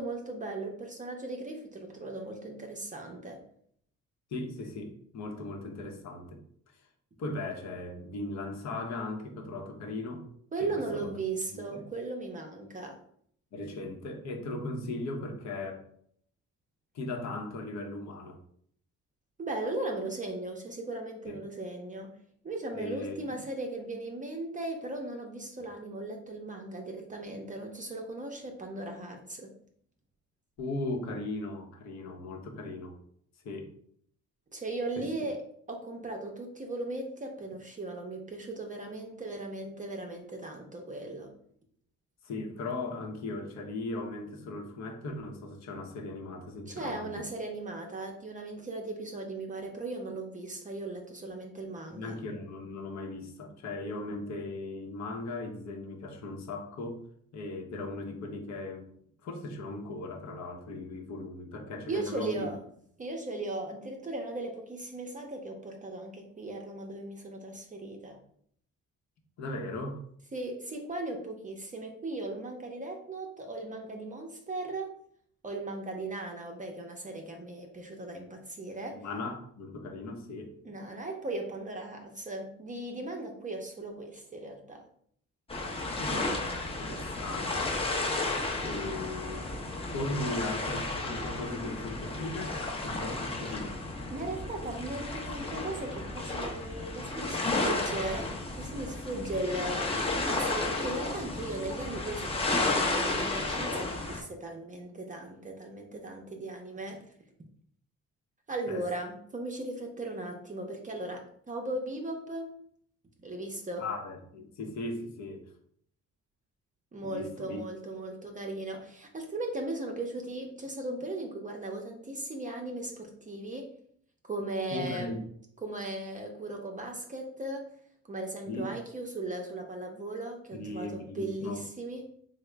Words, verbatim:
Molto bello, il personaggio di Griffith l'ho trovato molto interessante. Sì, sì, sì, molto molto interessante. Poi beh, c'è Vinland Saga anche che ho trovato carino, che Quello non questo l'ho visto, quello mi manca. è recente e te lo consiglio perché ti dà tanto a livello umano. Bello, allora me lo segno, cioè sicuramente me lo Sì. segno. Invece a me l'ultima E- serie che viene in mente, però non ho visto l'anime, ho letto il manga direttamente, non so se lo conosce, è Pandora Hearts. Uh, carino, carino, molto carino. Sì, Cioè io sì, lì sì. ho comprato tutti i volumetti appena uscivano, mi è piaciuto veramente, veramente, veramente tanto quello. Sì, però anch'io, cioè lì ho in mente solo il fumetto e non so se c'è una serie animata, C'è una sinceramente. serie animata di una ventina di episodi, mi pare, però io non l'ho vista, io ho letto solamente il manga. Neanche io non, non l'ho mai vista, cioè io ho in mente il manga, i disegni mi piacciono un sacco ed era uno di quelli che forse ce l'ho ancora, tra l'altro, i, i volumi, perché ce Io ce li n'avrò più. ho, io ce li ho, addirittura è una delle pochissime saghe che ho portato anche qui a Roma dove mi sono trasferita. Davvero? Sì, sì, qua ne ho pochissime. Qui ho il manga di Death Note, ho il manga di Monster, ho il manga di Nana, vabbè, che è una serie che a me è piaciuta da impazzire. Mana, molto carino, sì. Nana, e poi ho Pandora Hearts. Di, di manga qui ho solo questi in realtà. Interessante. E oltre gli altri, altri cosa di cultura giapponese, giapponese hai visto? In realtà talmente giapponese che quasi, quasi mi sfugge, quasi mi sfugge il... Anzi, in realtà anche io negli anni poi sono passata per la conoscenza, ne ho viste talmente tante, talmente tante di anime. Eh sì. Allora, fammici riflettere un attimo, perché allora, Cowboy Bebop, l'hai visto? Ah, beh, sì, sì, sì, sì, sì. Visto, Molto, visto. molto, molto carino. Altrimenti a me sono piaciuti, c'è stato un periodo in cui guardavo tantissimi anime sportivi, Uh, come, carino. come Kuroko Basket, come ad esempio Sì, I Q sul- sulla pallavolo, che ho sì, trovato bellissimo. bellissimi.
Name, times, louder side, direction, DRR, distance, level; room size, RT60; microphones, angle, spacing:
voice 1, 0.0-3.4 10.5-13.0 19.4-22.1 22.4-29.5 34.5-41.3 46.7-52.1 61.9-62.6 63.0-68.2 70.3-74.9 75.4-79.1 80.7-84.8 94.1-107.0 108.5-112.5 113.2-113.9 116.9-123.7 124.3-125.1 125.6-127.7 128.1-132.1, right 2 dB, 25° right, 2 dB, 0.6 m, -37 dB
voice 2, 4.3-6.4 7.2-10.3 10.6-11.1 11.5-11.9 13.5-15.8 16.9-18.4 21.3-21.4 22.7-23.4 30.6-33.0 33.4-33.7 35.0-35.1 42.2-47.2 51.9-57.0 57.3-58.9 59.2-62.5 69.4-70.0 78.9-80.6 86.0-87.8 88.6-89.5 89.9-93.8 108.7-108.8 113.8-115.5 117.0-117.6 124.7-125.2 128.5-128.7 130.5-131.6, left 2 dB, 65° left, 4 dB, 0.8 m, -38 dB
sound 1, 85.5-104.2, left 2 dB, 20° left, 0.6 m, -33 dB
3.5 x 2.1 x 3.2 m, 0.64 s
cardioid pair, 90°, 30 cm